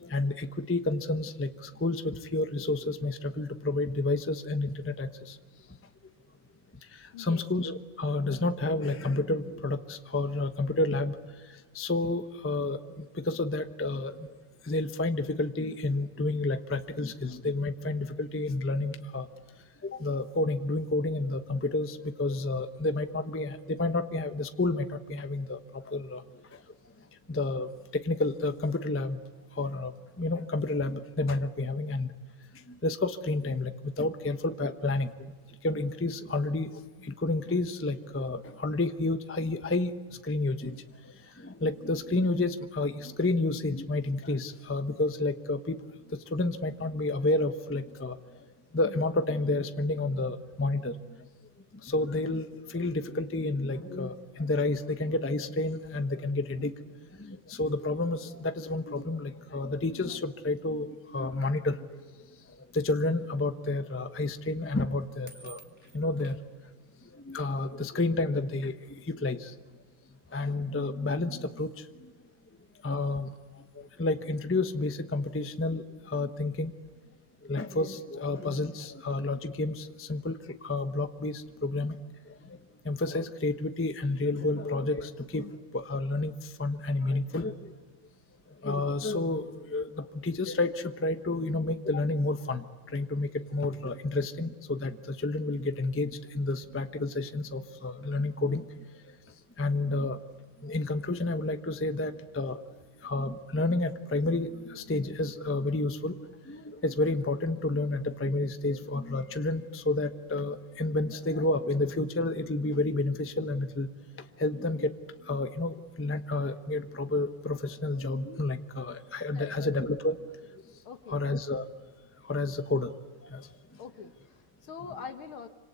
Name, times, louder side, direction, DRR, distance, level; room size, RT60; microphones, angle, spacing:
voice 1, 0.0-5.4 7.0-11.2 11.7-14.4 14.6-19.3 19.8-25.6 25.8-26.2 27.3-29.2 29.6-29.9 30.2-32.1 32.8-35.1 35.6-39.9 40.2-40.8 41.4-45.8 46.1-48.2 48.7-51.0 51.8-56.7 57.2-61.9 62.7-65.6 65.9-66.4 67.3-68.8 69.1-69.5 70.3-71.7 72.8-73.3 74.0-76.7 77.4-82.0 82.8-87.7 88.6-92.6 92.9-98.6 99.6-100.2 100.6-102.6 103.0-113.9 114.4-114.9 115.3-120.2 121.1-121.7 122.2-122.9 123.3-123.5, left 2 dB, 15° left, 8 dB, 0.5 m, -30 dB
voice 2, 7.1-7.4 119.3-119.6 120.8-121.3 123.8-125.5, left 6 dB, 75° left, 8 dB, 2.3 m, -43 dB
Coin Sounds, 65.3-66.5 67.6-67.7 68.5-68.6 68.8-69.2, right 4 dB, 10° right, 1.4 m, -52 dB
27.0 x 26.0 x 8.2 m, 1.4 s
omnidirectional pair, 2.3 m